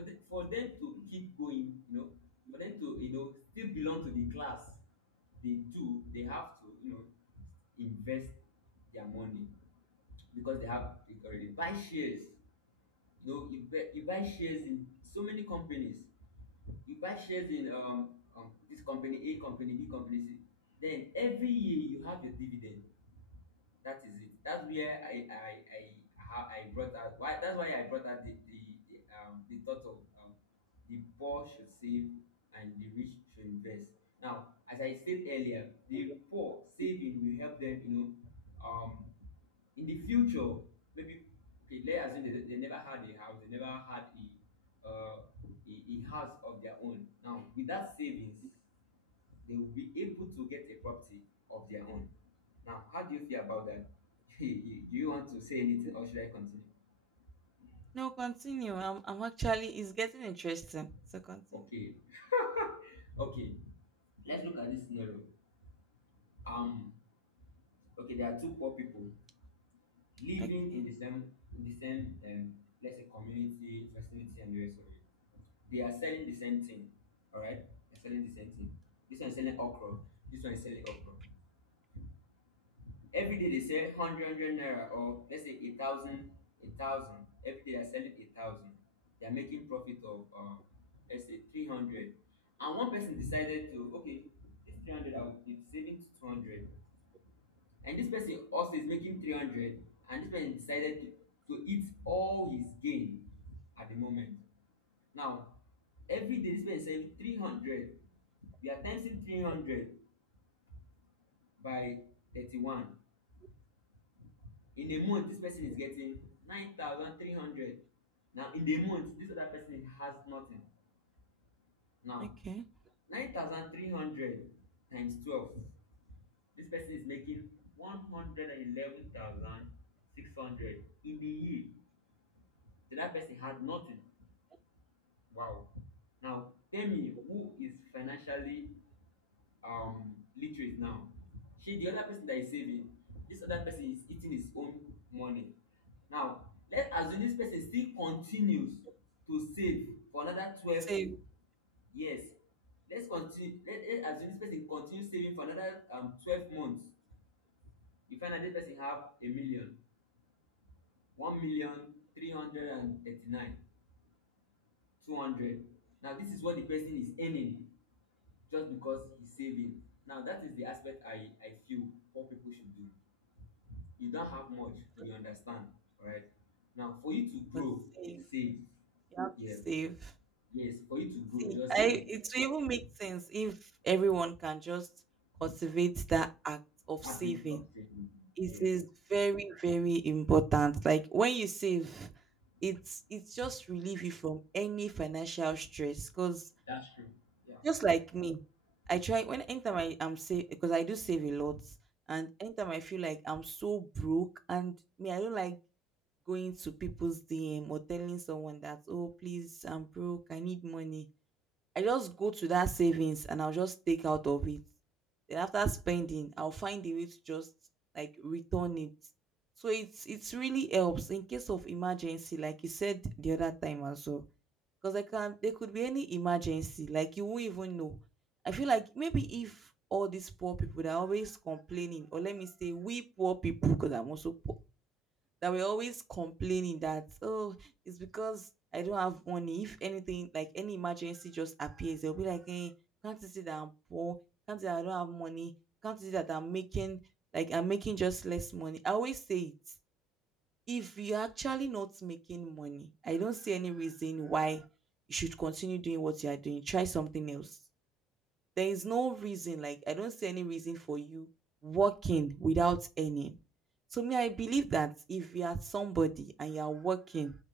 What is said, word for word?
th- for them to keep going, you know, for them to, you know, still belong to the class they do, they have to, you know, invest their money because they have they already buy shares. You know, you buy, you buy shares in so many companies. You buy shares in um, um this company, A company, B company, C. Then every year you have your dividend. That is it. That's where I I I how I brought out why that's why I brought out the the, the um the thought of um the poor should save and the rich should invest. Now, as I said earlier, the poor saving will help them, you know, um in the future, maybe, okay, let's assume they, they never had a house, they never had a uh a, a house of their own. Now, with that savings, they will be able to get a property of their own. Now, how do you feel about that? do you want to say anything or should I continue? No, continue. I'm, I'm actually, it's getting interesting. So continue. Okay. Okay, let's look at this scenario. Um, okay, there are two poor people living in Okay. the same in the same um, let's say community, vicinity, and the rest of it. They are selling the same thing. All right, they're selling the same thing. This one is selling okra. This one is selling okra. Every day they sell hundred hundred naira, or let's say a thousand a thousand. Every day they're selling a thousand. They're making profit of uh, let's say three hundred. And one person decided to, okay, this three hundred I will be saving to two hundred. And this person also is making three hundred, and this person decided to, to eat all his gain at the moment. Now, every day this person is saying three hundred. We are timesing three hundred by thirty-one. In a month, this person is getting nine thousand three hundred. Now, in the month, this other person has nothing. Now, Okay. nine thousand three hundred times twelve. This person is making one hundred eleven thousand six hundred in a year. So that person had nothing. Wow. Now, tell me who is financially um literate now? She, the other person that is saving, this other person is eating his own money. Now, let's assume this person still continues to save for another twelve Save. years. Let's continue. Let, let's assume this person continues saving for another um twelve months. You find that this person have a million, one million three hundred and thirty-nine, two hundred. Now, this is what the person is earning just because he's saving. Now, that is the aspect I I feel poor people should do. You don't have much, we understand, alright? Now, for you to But grow, save. save. You have to Yeah, save. yes, for you to grow, See, just I save. it will even make sense if everyone can just cultivate that act of Habit saving. of saving. It Yes. is very, very important. Like when you save, it's it's just relieve you from any financial stress. Because That's true. Yeah. just like me, I try when anytime I am save because I do save a lot, and anytime I feel like I'm so broke, and me, I don't like going to people's D M or telling someone that, oh please, I'm broke, I need money. I just go to that savings and I'll just take out of it. Then after spending, I'll find a way to just like return it. So it's it's really helps in case of emergency, like you said the other time as well. Because I can there could be any emergency, like you won't even know. I feel like maybe if all these poor people that are always complaining, or let me say we poor people, because I'm also poor, that we're always complaining that, oh, it's because I don't have money. If anything, like any emergency just appears, they'll be like, hey, can't you see that I'm poor? Can't you see that I don't have money? Can't you see that I'm making like I'm making just less money? I always say it. If you're actually not making money, I don't see any reason why you should continue doing what you are doing. Try something else. There is no reason, like I don't see any reason for you working without earning. So me, I believe that if you are somebody and you are working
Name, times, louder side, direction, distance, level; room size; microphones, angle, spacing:
voice 1, 0.0-2.2 2.5-4.8 5.4-7.5 7.8-8.4 8.9-9.6 10.3-12.4 13.2-16.1 16.6-20.4 20.8-22.9 23.8-30.3 30.9-32.2 32.5-33.9 34.2-38.3 38.6-39.1 39.8-40.7 40.9-41.3 41.7-44.4 44.8-48.4 49.4-51.2 51.5-52.1 52.6-53.9 54.3-56.7 57.6-57.8 61.5-63.7 64.2-65.3 66.4-66.9 68.0-69.1 70.2-75.0 75.3-76.9 77.3-78.7 79.1-81.2 81.9-82.1 82.8-88.7 89.2-90.6 91.1-92.2 92.6-96.8 97.8-104.4 105.1-105.6 106.1-108.0 108.4-110.1 111.6-113.0 114.2-114.3 114.8-117.8 118.3-120.7 122.0-122.4 123.1-124.6 124.9-125.7 126.6-129.7 130.2-131.8 132.9-134.1 135.3-135.7 136.2-138.8 139.6-141.3 141.6-145.5 146.1-148.9 149.3-151.1 151.9-152.4 152.9-156.9 158.1-159.7 161.2-163.6 165.0-165.8 166.0-167.7 168.5-169.8 170.1-172.9 173.7-175.7 176.0-176.3 176.7-177.9 178.3-178.7 179.4-179.6 180.5-182.0 185.4-185.5 187.0-188.7 196.7-197.2 197.4-197.7, left 4 dB, 90° left, 0.7 m, -39 dB
voice 2, 57.9-60.9 61.2-61.7 70.7-70.8 80.9-81.0 122.2-122.6 150.9-151.1 175.0-175.1 177.5-177.6 178.0-178.2 179.1-179.3 179.7-180.1 181.4-184.9 185.4-186.6 186.9-187.6 188.4-192.1 192.6-196.5 197.6-198.4 198.9-201.7 202.1-204.7 205.0-205.6 206.3-211.1 211.7-214.6 215.3-217.5 217.9-218.9 219.6-224.2 224.8-228.0 228.4-234.5 235.4-242.7 243.0-244.2 244.5-245.5 245.8-247.0 247.3-249.5 250.7-254.7 255.1-257.6 258.6-261.3 261.6-263.3 263.9-267.3, right 5 dB, 35° right, 0.5 m, -34 dB
3.9 x 3.1 x 4.4 m
figure-of-eight pair, 65°, 0 cm